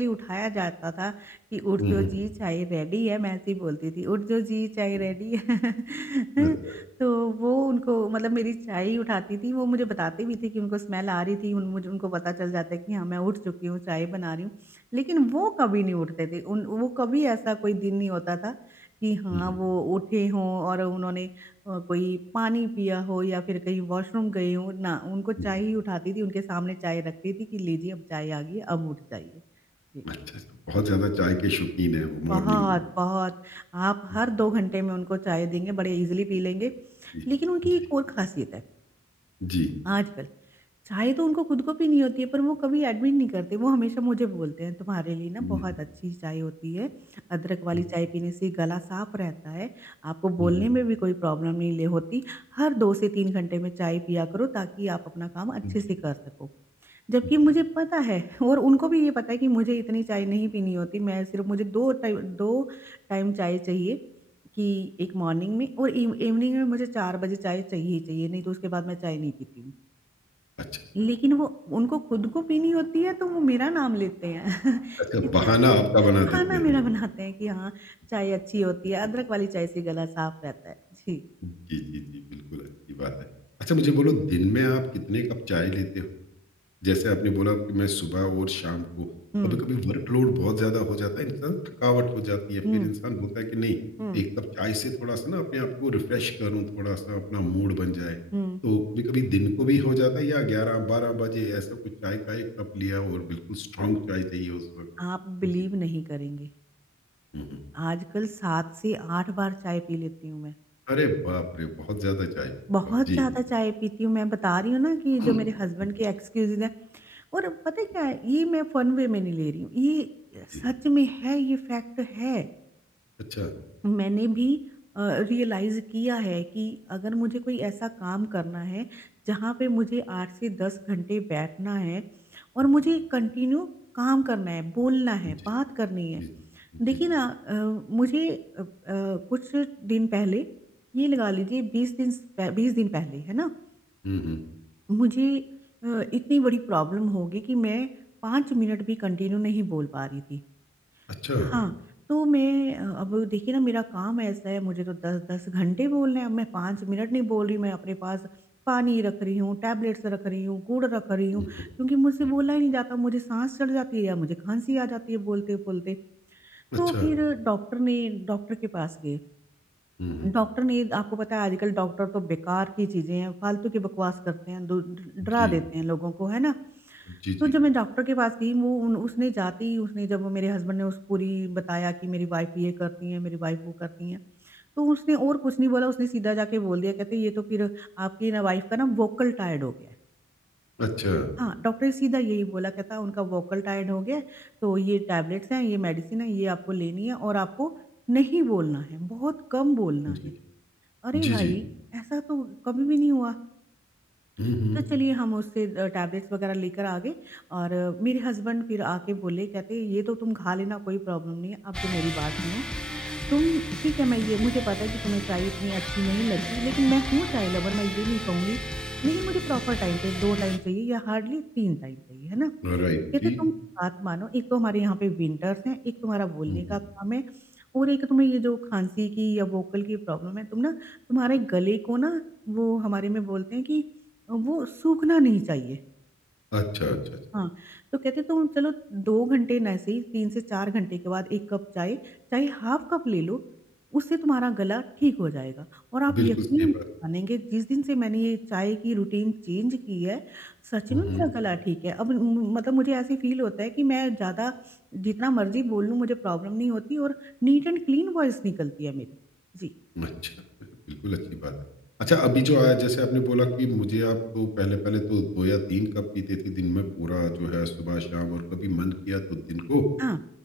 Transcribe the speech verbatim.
भी उठाया जाता था कि उठ हुँ, जो हुँ। जी चाय रेडी है, मैं ऐसे ही बोलती थी, उठ जो जी चाय रेडी है। अच्छा। तो वो उनको मतलब मेरी चाय ही उठाती थी, वो मुझे बताते भी थे कि उनको स्मेल आ रही थी, उन मुझे उनको पता चल जाता है कि हाँ, मैं उठ चुकी हूँ, चाय बना रही हूँ। लेकिन वो कभी नहीं उठते थे, उन वो कभी ऐसा कोई दिन नहीं होता था कि हुँ, हाँ, हुँ। वो उठे हों और उन्होंने अ, कोई पानी पिया हो या फिर कहीं वॉशरूम गए हों, ना, उनको चाय ही उठाती थी, उनके सामने चाय रखती थी कि लीजिए अब चाय आ गई है, अब उठ जाइए। जी। अच्छा, अच्छा। बहुत ज़्यादा चाय के शौकीन हैं वो मॉर्निंग बहुत, में। बहुत। आप हर दो घंटे में उनको चाय देंगे, बड़े ईज़िली पी लेंगे। जी, लेकिन उनकी जी, एक और ख़ासियत है जी। आजकल, चाय तो उनको खुद को पीनी होती है, पर वो कभी एडमिट नहीं करते, वो हमेशा मुझे बोलते हैं, "तुम्हारे लिए ना हुँ, बहुत अच्छी चाय होती है, अदरक वाली हुँ, चाय पीने से गला साफ़ रहता है, आपको हुँ, बोलने हुँ। में भी कोई प्रॉब्लम नहीं ले होती, हर दो से तीन घंटे में चाय पिया करो ताकि आप अपना काम अच्छे से जी, कर सको।" जबकि जी। मुझे पता है और उनको भी ये पता है कि मुझे इतनी चाय नहीं पीनी होती, मैं सिर्फ़ मुझे दो टाइम दो टाइम चाय चाहिए कि एक मॉर्निंग में और इव इवनिंग में मुझे चार बजे चाय चाहिए ही चाहिए, नहीं तो उसके बाद मैं चाय नहीं पीती हूँ। अच्छा, लेकिन वो उनको खुद को पीनी होती है तो वो मेरा नाम लेते हैं अच्छा कि बहाना आपका बना देते बहाना हैं। मेरा बनाते हैं कि हाँ, चाय अच्छी होती है, अदरक वाली चाय से गला साफ रहता है। जी। जी, जी, जी, बिल्कुल अच्छी बात है। अच्छा मुझे बोलो दिन में आप कितने कप चाय लेते हो? जैसे आपने बोला कि मैं सुबह और शाम को हुँ, कभी-कभी वर्कलोड बहुत ज़्यादा हो जाता है, इंसान थकावट हो जाती है, फिर हुँ, इंसान बोलता है कि नहीं, हुँ, एक कप चाय से थोड़ा-सा ना अपने आप को रिफ्रेश करूँ, थोड़ा-सा अपना मूड बन जाए। हुँ। तो कभी-कभी दिन को भी हो जाता है या ग्यारह बारह बजे ऐसा कुछ चाय का एक कप लिया और बिल्कुल स्ट्रॉन्ग चाय चाहिए उस वक़्त? आप जी। बिलीव नहीं करेंगे, हुँ, हुँ। आजकल सात से आठ बार चाय पी लेती हूँ मैं। अरे बाप रे! बहुत ज़्यादा चाय पीते हो आप। बहुत जी। ज़्यादा चाय पीती हूँ, मैं बता रही हूँ ना कि जो मेरे हस्बैंड के जी, एक्सक्यूज़ेज़ हैं और पता है क्या है, ये मैं फन वे में नहीं ले रही हूँ, ये जी। सच में है, ये फैक्ट है। अच्छा। मैंने भी अ, रियलाइज़ किया है कि अगर मुझे कोई ऐसा काम करना है, जहाँ पे मुझे आठ से दस घंटे बैठना है और मुझे कंटिन्यू काम करना है, बोलना है, जी, बात करनी है। जी, जी, देखिए जी। ना अ, मुझे अ अ, कुछ दिन पहले ये लगा लीजिए बीस दिन स प बीस दिन पहले, है ना? हुँ, हुँ। मुझे अ, इतनी बड़ी प्रॉब्लम हो गई कि मैं पाँच मिनट भी कंटिन्यू नहीं बोल पा रही थी। अच्छा। हाँ, तो मैं अ, अब देखिए ना मेरा काम ऐसा है मुझे तो दस दस घंटे बोलना है, अब मैं पाँच मिनट नहीं बोल रही, मैं अपने पास पानी रख रही हूँ, टैबलेट्स रख रही हूँ, गुड़ रख रही हूँ, हुँ, हुँ, क्योंकि मुझसे हुँ। बोला ही नहीं जाता, मुझे साँस चढ़ जाती है या मुझे खाँसी आ जाती है बोलते-बोलते। तो अच्छा। फिर डॉक्टर ने डॉक्टर के पास गए। हुँ, हुँ। डॉक्टर ने आपको पता है आजकल डॉक्टर तो बेकार की चीज़ें हैं, फालतू की बकवास करते हैं, दो डरा जी। देते हैं लोगों को, है ना? जी, तो जी। जब मैं डॉक्टर के पास गई वो उन उसने जाते ही उसने जब मेरे हस्बैंड ने उस पूरी बताया कि मेरी वाइफ़ ये करती हैं, मेरी वाइफ़ वो करती हैं, तो उसने और कुछ नहीं बोला, उसने सीधा जाके बोल दिया कहते ये तो फिर आपकी ना वाइफ़ का ना वोकल टायर्ड हो गया है। अच्छा। हाँ, डॉक्टर ने सीधा यही बोला कहता उनका वोकल टायर्ड हो गया है, तो ये टैबलेट्स हैं, ये मेडिसिन है, ये आपको लेनी है और आपको नहीं बोलना है, बहुत कम बोलना जी। है। अरे जी, जी। भाई! ऐसा तो कभी भी नहीं हुआ। हुँ, तो हुँ। चलिए हम उससे अ, टैबलेट्स वगैरह लेकर आ गए और अ, मेरे हस्बैंड फिर आके बोले कहते ये तो तुम खा लेना कोई प्रॉब्लम नहीं है, अब तो मेरी बात सुनो। तुम ठीक है मैं ये मुझे पता है कि तुम्हें चाय इतनी अच्छी नहीं लगती लेकिन मैं हूँ चाय लवर मैं ये नहीं कहूँगी। लेकिन मुझे प्रॉपर टाइम पे दो टाइम चाहिए या हार्डली तीन टाइम चाहिए, है ना? राइट, कहते जी। तुम बात मानो एक तो हमारे यहाँ पे विंटर्स हैं, एक तुम्हारा हुँ, बोलने का हुँ। काम है और एक तुम्हें ये जो खाँसी की या वोकल की प्रॉब्लम है तुम ना तुम्हारे गले को ना वो हमारे में बोलते हैं कि वो सूखना नहीं चाहिए। अच्छा, अच्छा, अच्छा। हाँ, तो कहते तो चलो दो घंटे ना सही तीन से चार घंटे के बाद एक कप चाय, चाहे हाफ कप ले लो, उससे तुम्हारा गला ठीक हो जाएगा। और आप बिल्कुल यकीन सही नहीं बात। मानेंगे जिस दिन से मैंने ये चाय की रूटीन चेंज की है, सच में हुँ, मेरा हुँ। गला ठीक है। अब म मतलब मुझे ऐसे फ़ील होता है कि मैं ज़्यादा जितना मर्ज़ी बोल लूँ मुझे प्रॉब्लम नहीं होती और नीट एंड क्लीन वॉइस निकलती है मेरी। जी। अच्छा, बिल्कुल अच्छी बात है। अच्छा अभी जो है जैसे आपने बोला कि मुझे आप तो पहले-पहले तो दो या तीन कप पीते थे दिन में पूरा जो है सुबह, शाम और कभी मन किया तो दिन को हाँ।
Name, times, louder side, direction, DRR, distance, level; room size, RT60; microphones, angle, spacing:
voice 1, 0.0-14.5 14.9-29.3 29.9-30.0 32.3-36.7 37.0-38.6 39.9-40.3 40.9-46.9 47.3-56.5 57.1-64.0 64.6-69.7 70.9-75.0 75.4-75.5 76.3-80.7 81.1-81.2 89.3-89.6 92.6-92.9 94.0-94.2 98.3-98.6 105.0-106.5 107.7-110.5 112.7-120.1 120.3-122.5 123.8-124.6 125.0-132.0 132.3-133.7 133.9-136.2 136.6-140.4 140.9-143.5 144.9-145.4 145.8-147.9 148.2-150.4 151.4-151.7 152.1-158.2 158.7-166.0 166.4-169.2 170.2-176.6 176.9-177.1 177.4-184.2 184.5-189.7 191.4-197.7 198.1-200.3 201.0-201.7 201.9-203.4 204.8-212.6 212.9-218.6 219.0-222.5 223.1-223.5 223.8-227.2 227.7-232.2 232.5-233.8 234.3-235.8 237.3-243.4 243.9-246.7 247.0-254.5 254.9-259.1 259.5-259.7 270.0-270.2, right 1 dB, 10° right, 13 dB, 0.4 m, -27 dB
voice 2, 1.8-2.1 4.9-5.0 6.4-6.7 19.3-19.6 25.4-25.5 30.0-30.4 30.7-32.8 34.1-34.2 37.1-37.2 39.4-39.7 45.4-45.6 47.7-47.8 50.4-50.7 55.6-55.8 75.1-76.8 81.4-83.1 83.7-86.1 86.8-89.1 89.4-91.6 91.8-93.8 94.1-98.2 98.6-104.8 105.4-105.5 107.3-107.6 110.9-112.5 113.1-113.2 115.2-115.4 120.5-120.6 123.3-123.5 136.2-136.3 144.0-144.4 151.2-151.5 161.3-161.5 166.7-167.1 170.0-170.3 175.4-175.5 177.1-177.5 190.8-191.3 200.1-200.2 201.1-201.5 204.4-204.8 222.6-223.4 226.5-226.6 236.5-237.0 246.1-246.8 250.9-251.3 259.9-260.1 260.9-261.5 262.0-269.8, left 1 dB, 70° left, 6 dB, 1.6 m, -26 dB
sound 1, 211.7-220.6, equal, 5° left, 0.8 m, -33 dB
20.5 x 8.5 x 4.9 m, 0.78 s
head